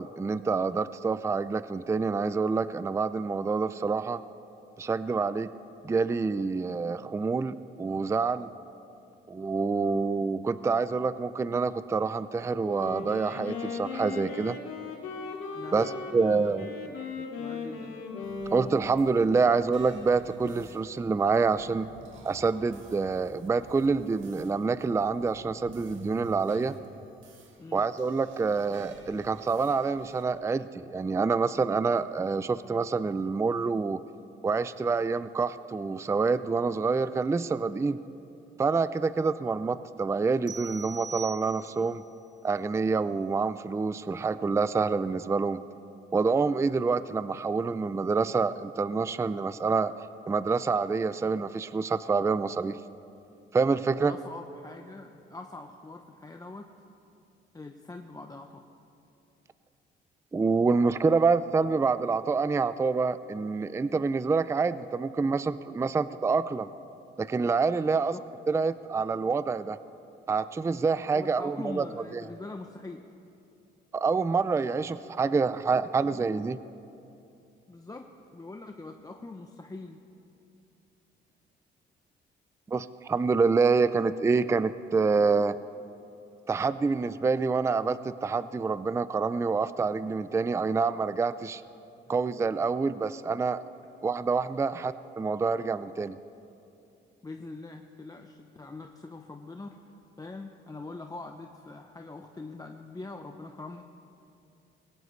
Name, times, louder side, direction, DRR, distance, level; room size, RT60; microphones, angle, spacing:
voice 1, 0.0-4.2 4.8-5.5 5.8-8.5 9.3-14.6 15.7-16.7 18.5-21.9 22.2-26.7 27.7-34.0 34.4-38.0 38.6-42.0 42.4-45.6 46.1-49.9 50.3-52.8 53.5-54.1 60.3-66.7 67.2-68.2 68.5-69.8 70.3-72.2 73.9-76.6 82.7-85.6 86.5-91.6 92.1-93.6 94.0-96.2, right 4 dB, 15° right, 15 dB, 0.4 m, -27 dB
Wind instrument woodwind instrument, 12.6-19.4, left 4 dB, 85° left, 1.9 m, -37 dB
voice 2, 15.5-16.5 16.8-18.1 27.6-27.8 54.0-56.7 57.5-58.6 67.9-68.2 71.1-73.0 77.7-80.0 97.2-99.9 100.2-103.8, left 3 dB, 20° left, 4 dB, 0.7 m, -43 dB
sound 1, 18.2-30.2, right 2 dB, 75° right, 1.7 m, -51 dB
sound 2, 40.5-42.0, right 5 dB, 40° right, 1.0 m, -41 dB
20.5 x 17.5 x 3.2 m, 2.7 s
cardioid pair, 90°, 20 cm